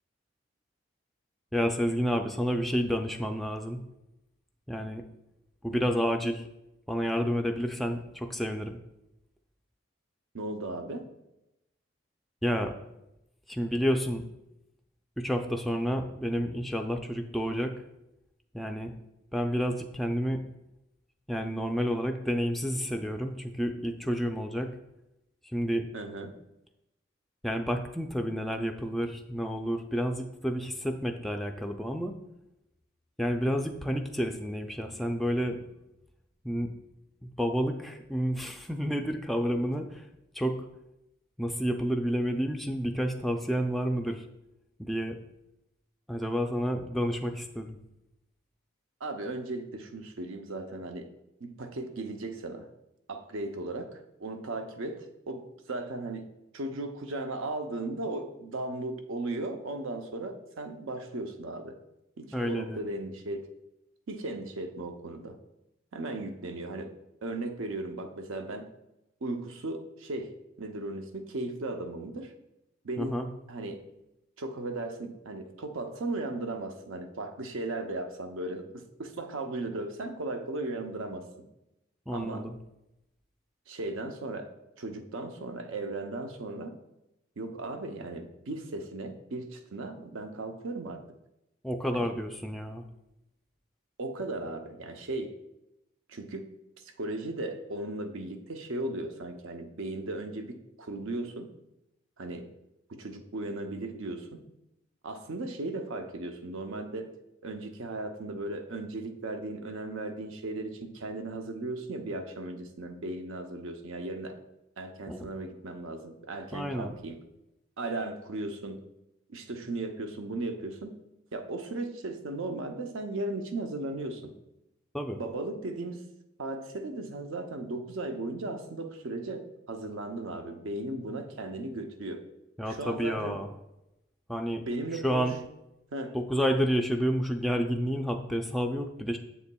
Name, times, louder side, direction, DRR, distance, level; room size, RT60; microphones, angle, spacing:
voice 1, 1.5-3.8 4.7-5.0 5.6-6.5 6.9-8.8 12.4-12.7 13.5-14.2 15.2-17.8 18.5-18.9 19.3-20.4 21.3-24.8 25.4-25.9 27.4-32.2 33.2-35.6 36.4-36.7 37.2-40.1 40.3-40.6 41.4-44.3 44.8-45.2 46.1-47.8 62.3-62.8 73.0-73.3 82.1-82.6 91.6-92.9 115.1-115.3 116.5-116.9 124.9-125.2 132.6-133.5 134.3-134.7 135.0-135.3 136.1-139.2, equal, ahead, 3 dB, 0.3 m, -30 dB
voice 2, 10.3-11.0 25.9-26.3 49.0-51.1 51.4-52.7 53.1-61.8 62.2-63.5 64.1-65.4 65.9-66.9 67.2-68.7 69.2-72.3 72.8-73.2 73.5-73.8 74.4-81.3 82.1-82.5 83.7-84.5 84.8-86.8 87.4-91.0 92.0-92.1 94.0-95.4 96.1-96.5 96.8-101.5 102.2-102.5 102.9-104.4 105.0-107.1 107.4-114.4 114.8-117.2 117.8-118.8 119.3-121.0 121.3-124.3 125.1-126.0 126.4-132.3 132.7-133.4 134.6-135.4 135.9-136.2, right 2 dB, 85° right, 6 dB, 0.6 m, -36 dB
7.4 x 6.8 x 2.2 m, 0.90 s
head